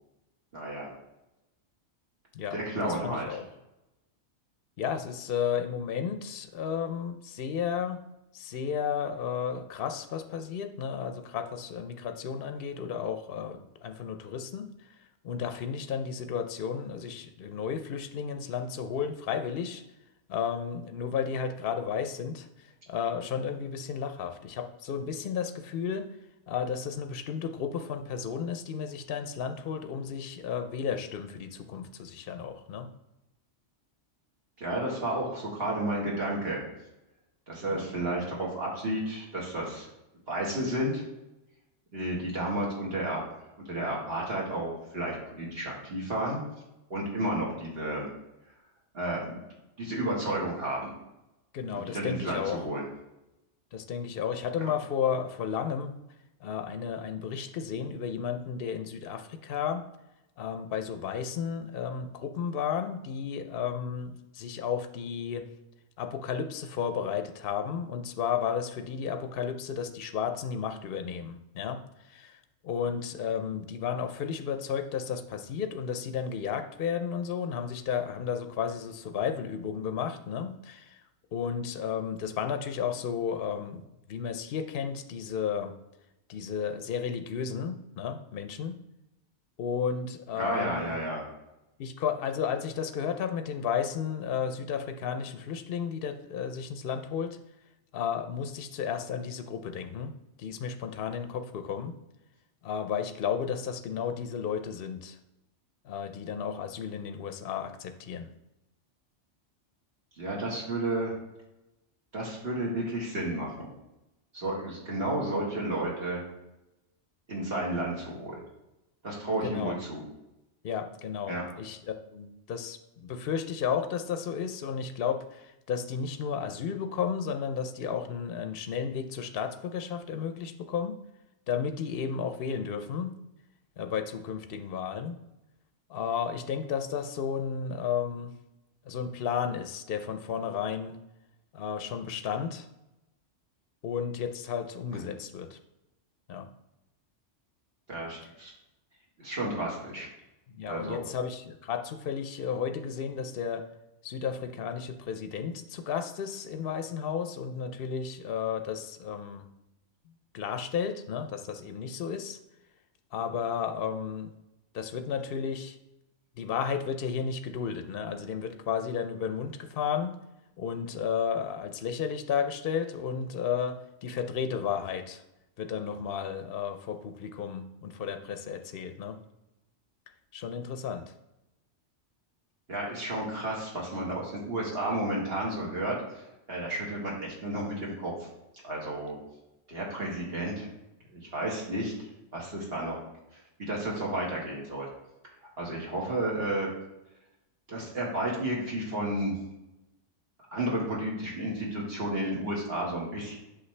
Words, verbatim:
Naja. Ja, sehr schlau und reich. Ja, es ist äh, im Moment ähm, sehr, sehr äh, krass, was passiert, ne? Also gerade was äh, Migration angeht oder auch äh, einfach nur Touristen. Und da finde ich dann die Situation, sich neue Flüchtlinge ins Land zu holen, freiwillig, ähm, nur weil die halt gerade weiß sind, äh, schon irgendwie ein bisschen lachhaft. Ich habe so ein bisschen das Gefühl, äh, dass das eine bestimmte Gruppe von Personen ist, die man sich da ins Land holt, um sich äh, Wählerstimmen für die Zukunft zu sichern auch, ne? Ja, das war auch so gerade mein Gedanke, dass er es vielleicht darauf absieht, dass das Weiße sind, äh, die damals unter, unter der Apartheid auch vielleicht politisch aktiv waren und immer noch diese, äh, diese Überzeugung haben, Genau, das denke ins ich Land zu auch. holen. Das denke ich auch. Ich hatte mal vor, vor langem äh, eine, einen Bericht gesehen über jemanden, der in Südafrika ähm, bei so weißen ähm, Gruppen war, die ähm, sich auf die Apokalypse vorbereitet haben. Und zwar war es für die die Apokalypse, dass die Schwarzen die Macht übernehmen. Ja? Und ähm, die waren auch völlig überzeugt, dass das passiert und dass sie dann gejagt werden und so und haben sich da, haben da so quasi so Survival-Übungen gemacht, ne? Und ähm, das war natürlich auch so, ähm, wie man es hier kennt, diese, diese sehr religiösen, ne, Menschen. Und Ja, ja, ja, ähm, ja. ich, ko- also als ich das gehört habe mit den weißen äh, südafrikanischen Flüchtlingen, die da, äh, sich ins Land holt, äh, musste ich zuerst an diese Gruppe denken. Die ist mir spontan in den Kopf gekommen, äh, weil ich glaube, dass das genau diese Leute sind, äh, die dann auch Asyl in den U S A akzeptieren. Ja, das würde, das würde wirklich Sinn machen. So, genau solche Leute in sein Land zu holen. Das traue ich ihm wohl Genau. zu. Ja, genau. Ja, Ich, äh, das befürchte ich auch, dass das so ist. Und ich glaube, dass die nicht nur Asyl bekommen, sondern dass die auch einen, einen schnellen Weg zur Staatsbürgerschaft ermöglicht bekommen, damit die eben auch wählen dürfen äh, bei zukünftigen Wahlen. Äh, ich denke, dass das so ein, ähm, so ein Plan ist, der von vornherein äh, schon bestand und jetzt halt umgesetzt wird. Ja. das ist schon drastisch. Ja, und jetzt Also, habe ich gerade zufällig äh, heute gesehen, dass der südafrikanische Präsident zu Gast ist im Weißen Haus und natürlich äh, das ähm, klarstellt, ne, dass das eben nicht so ist. Aber ähm, das wird natürlich, die Wahrheit wird ja hier nicht geduldet. Ne? Also dem wird quasi dann über den Mund gefahren und äh, als lächerlich dargestellt und äh, die verdrehte Wahrheit wird dann nochmal äh, vor Publikum und vor der Presse erzählt. Ne? Schon interessant. ja, ist schon krass, was man da aus den U S A momentan so hört. Äh, da schüttelt man echt nur noch mit dem Kopf. Also, der Präsident, ich weiß nicht, was das da noch, wie das jetzt noch weitergehen soll. Also, ich hoffe, äh, dass er bald irgendwie von anderen politischen Institutionen in den U S A so ein bisschen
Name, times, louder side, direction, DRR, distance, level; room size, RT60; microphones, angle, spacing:
voice 1, 0.5-0.9 2.5-3.3 34.6-36.6 37.5-39.9 40.3-41.0 41.9-43.2 43.6-46.4 46.9-48.1 48.9-49.4 49.8-50.9 51.7-52.8 54.6-54.7 90.3-91.2 110.2-111.1 112.1-113.7 114.3-116.2 117.3-118.4 119.0-120.0 121.3-121.4 144.9-145.0 147.9-148.5 149.2-150.1 150.7-151.0 182.7-186.2 186.5-188.3 188.6-189.2 189.7-190.7 191.1-193.0 193.6-194.9 195.6-196.7 197.7-199.4 200.5-203.4, right 1 dB, 55° right, -3 dB, 1.8 m, -32 dB
voice 2, 2.8-3.4 4.8-8.0 8.3-14.7 15.2-19.8 20.3-26.1 26.5-32.9 37.7-37.8 51.5-52.6 53.7-56.0 56.4-59.8 60.4-65.5 66.0-81.0 81.3-83.8 84.1-85.7 86.3-88.8 89.6-91.0 91.8-97.4 97.9-100.1 100.4-102.0 102.6-105.2 105.8-108.3 119.4-119.8 120.6-131.0 131.5-133.1 133.8-135.2 135.9-138.3 138.9-141.0 141.5-142.7 143.8-145.6 146.3-146.5 150.5-153.6 154.0-159.4 160.3-162.4 163.1-164.3 164.7-165.8 166.4-170.2 170.6-175.2 175.6-179.2 180.3-181.1, left 7 dB, 60° left, 7 dB, 0.7 m, -33 dB
8.2 x 5.7 x 3.3 m, 0.93 s
omnidirectional pair, 1.2 m